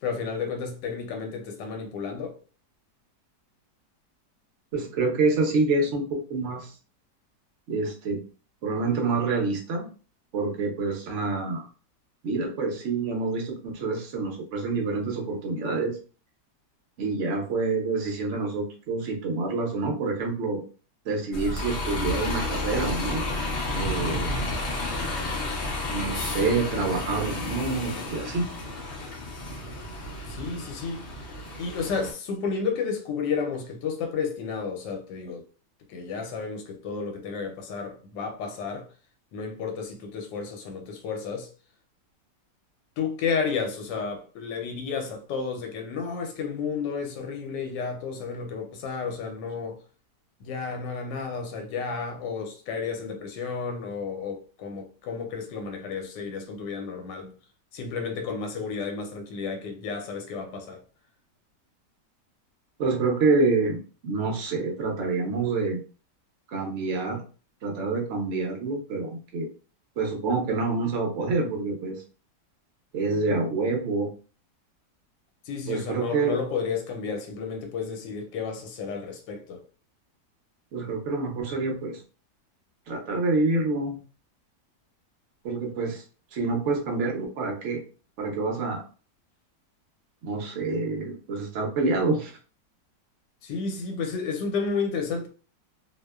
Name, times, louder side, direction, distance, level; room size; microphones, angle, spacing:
voice 1, 0.0-2.4 30.3-31.0 31.6-35.4 35.9-38.9 39.3-41.5 43.0-49.8 50.4-57.3 57.7-60.8 75.5-79.6 93.4-95.3, left 5 dB, 85° left, 1.2 m, -32 dB
voice 2, 4.7-6.7 7.7-8.2 8.6-9.9 10.3-11.6 12.2-16.0 17.0-20.7 21.0-23.2 23.7-24.3 25.9-28.4 62.8-65.8 66.5-67.2 67.6-69.5 70.0-72.0 72.9-74.1 75.7-76.4 80.7-82.0 82.9-84.0 85.4-86.0 86.3-87.8 88.2-88.8 90.2-92.3, right 3 dB, 60° right, 0.8 m, -27 dB
Bus, 21.3-32.1, left 2 dB, 65° left, 0.7 m, -31 dB
2.8 x 2.1 x 2.2 m
omnidirectional pair, 1.9 m